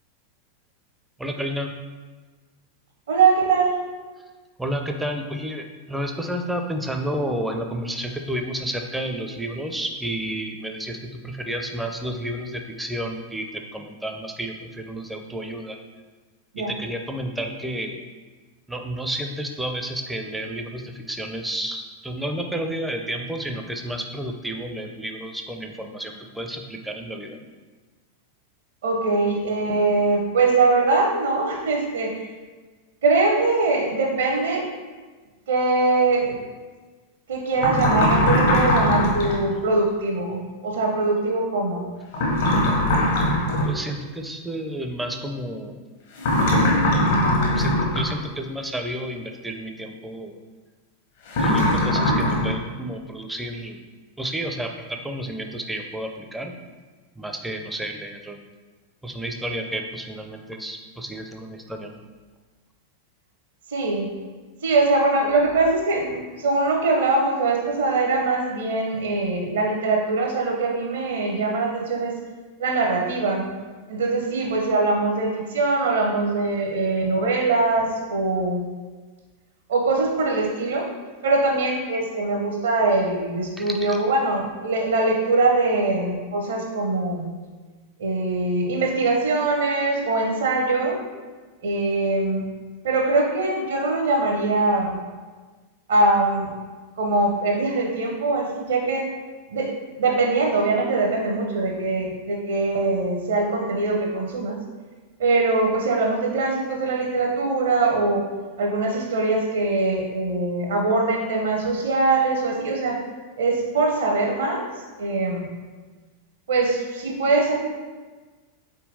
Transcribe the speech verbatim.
Hola Karina, Hola, ¿qué tal? hola, ¿qué tal? Oye, la vez pasada estaba pensando en la conversación que tuvimos acerca de los libros y me decías que tú preferías más los libros de ficción y te comentaba más que yo prefiero los de autoayuda y te Ya. quería comentar que no, no sientes tú a veces que leer libros de ficción es, pues no es una pérdida de tiempo, sino que es más productivo leer libros con información que puedes aplicar en la vida. Ok, eh, pues la verdad, no. Este, creo que depende qué, qué quieras llamar o qué le quieras llamar tu productivo. O sea, productivo cómo. Pues siento que es eh, más como siento- yo siento que es más sabio invertir mi tiempo leyendo cosas que me pueden como producir, pues sí, o sea, aportar conocimientos que yo puedo aplicar, más que, no sé, leer pues una historia que pues finalmente es, pues sigue siendo una historia, ¿no? Sí, sí, o sea, bueno, lo que pasa es que según lo que hablábamos la vez pasada era más bien eh, la literatura, o sea, lo que a mí me llama la atención es la narrativa. Entonces sí, pues si hablamos de ficción o hablamos de eh, novelas o o cosas por el estilo, pero también este, me gusta el estudio, bueno, le- la lectura de cosas como eh, investigaciones o ensayo, eh, pero creo que yo no lo llamaría am, como pérdida de tiempo, así, ya que de- dependiendo, obviamente depende mucho de que, de que sea el contenido que consumas, pero pues si hablamos de clásicos de la literatura o algunas historias que eh, aborden temas sociales o así, o sea, es por saber más, em, pues sí puede ser.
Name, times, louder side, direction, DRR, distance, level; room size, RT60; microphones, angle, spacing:
voice 1, 1.2-1.7 4.6-15.8 16.6-18.0 18.7-27.4 43.7-45.8 47.6-50.4 51.4-53.8 54.2-56.5 57.2-58.4 59.0-62.0 83.6-84.0, right 1 dB, 5° right, 4 dB, 0.4 m, -31 dB
voice 2, 3.1-3.8 16.5-16.7 28.8-32.3 33.0-34.7 35.5-36.4 37.3-41.9 63.7-64.1 64.6-72.2 72.6-73.5 73.9-78.6 79.7-80.9 81.2-87.3 88.0-91.0 91.6-92.5 92.8-95.0 95.9-96.5 97.0-99.1 99.5-104.6 105.2-108.3 108.6-113.0 113.4-114.7 115.0-115.5 116.5-117.6, right 3 dB, 65° right, 1 dB, 0.7 m, -22 dB
sound 1, 37.6-39.4 42.1-43.8 46.2-48.2 51.3-52.5, left 1 dB, 55° left, 0.7 m, -20 dB
4.0 x 3.8 x 2.7 m, 1.4 s
figure-of-eight pair, 90°, 0 cm